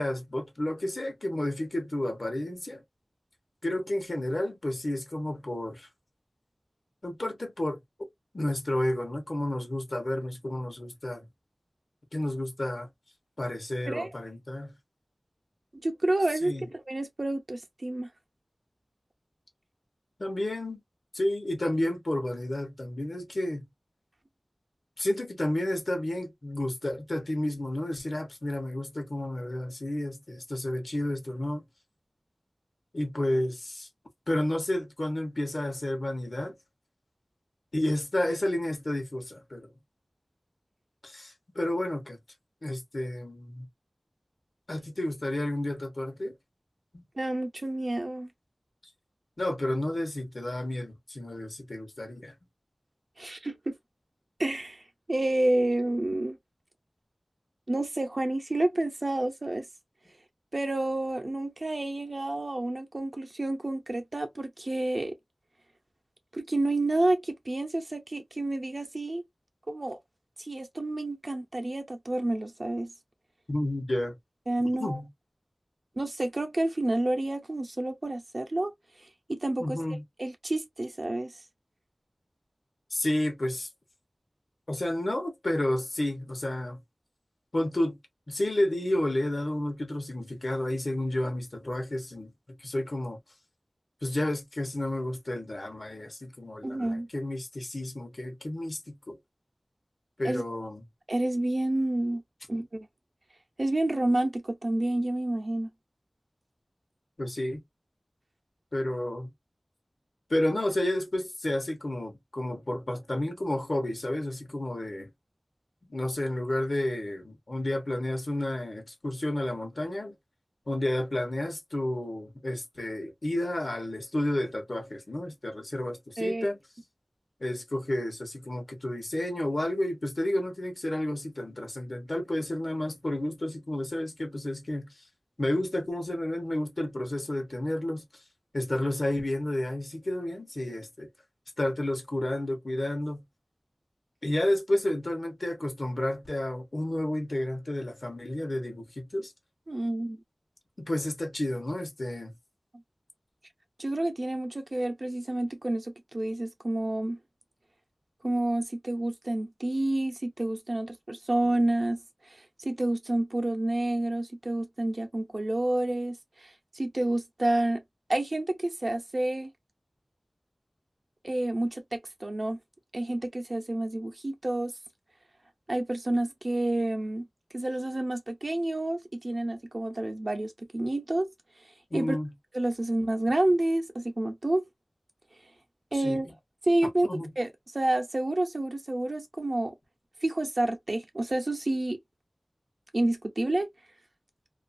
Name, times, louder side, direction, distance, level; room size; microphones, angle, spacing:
voice 1, 0.0-2.8 3.6-5.9 7.0-8.1 8.3-11.3 12.1-12.9 13.4-14.7 16.4-16.7 20.2-20.8 21.1-23.7 25.0-31.6 32.9-33.9 34.3-36.6 37.7-39.7 41.0-42.2 42.6-43.7 44.7-46.3 46.9-47.0 49.4-52.3 73.5-74.2 74.8-75.1 79.6-80.0 82.9-83.7 84.7-86.8 87.5-88.0 88.3-92.3 92.6-93.2 94.0-96.9 97.1-99.2 100.2-100.8 107.2-107.6 108.7-109.3 110.3-115.1 115.9-120.2 120.7-126.6 127.4-134.9 135.4-138.0 138.5-141.1 141.6-143.2 144.2-149.3 150.8-152.3 161.4-161.5 181.9-182.3 186.0-186.3 186.8-187.3, left 1 dB, 70° left, 0.9 m, -31 dB
voice 2, 15.7-18.1 47.2-48.3 53.2-53.8 54.4-54.8 55.1-56.4 57.7-59.7 60.5-65.1 66.3-69.2 69.7-70.0 70.4-72.9 74.5-75.0 76.0-78.7 79.3-79.8 80.2-81.3 96.6-97.1 100.2-100.4 101.1-102.2 102.5-102.9 103.6-105.7 126.2-126.5 149.7-150.2 153.8-157.2 158.2-162.0 162.6-167.8 168.1-169.5 171.2-172.6 172.9-174.7 175.7-177.3 177.5-181.3 181.9-182.2 182.5-184.6 185.9-186.3 186.7-187.1 187.4-189.7 190.2-192.0 192.9-193.7, right 1 dB, 60° right, 0.6 m, -29 dB
2.5 x 2.3 x 2.5 m
wide cardioid pair, 50°, 0 cm